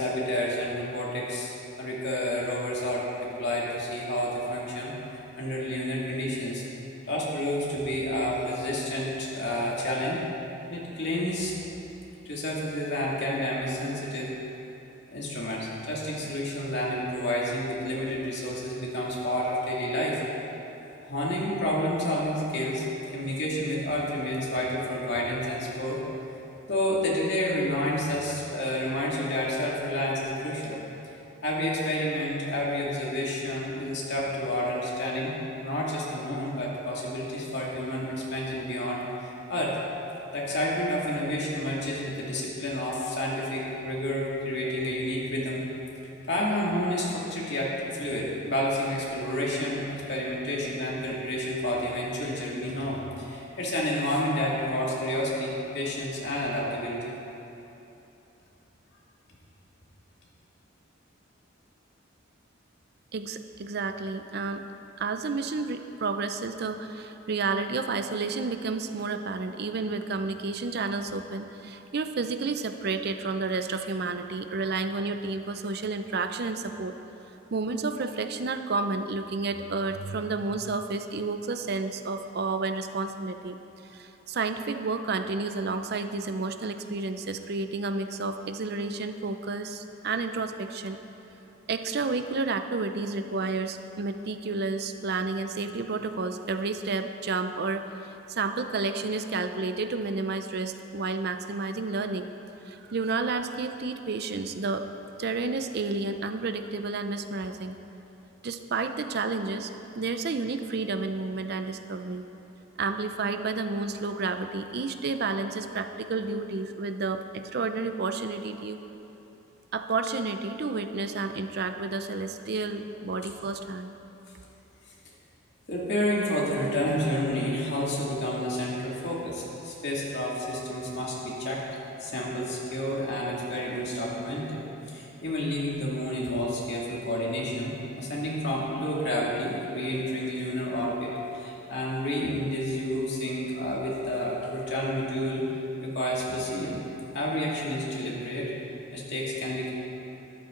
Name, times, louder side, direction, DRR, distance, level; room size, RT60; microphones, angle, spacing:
voice 1, 0.0-1.5 1.8-6.6 7.1-10.2 10.7-11.6 12.2-14.3 15.1-20.2 21.0-22.8 23.1-26.0 26.7-30.8 31.4-35.3 35.6-39.8 40.3-45.6 46.2-57.1 125.7-131.6 132.0-145.4 145.8-146.8 147.1-148.5 148.9-149.7, left 1 dB, 60° left, -4 dB, 2.3 m, -30 dB
voice 2, 63.1-64.6 65.0-77.0 77.5-83.6 83.9-91.0 91.7-97.8 98.3-102.3 102.7-104.9 105.2-107.8 108.4-112.2 112.8-118.8 119.7-123.9, right 3 dB, 55° right, 8 dB, 0.5 m, -31 dB
12.5 x 11.0 x 3.8 m, 3.0 s
head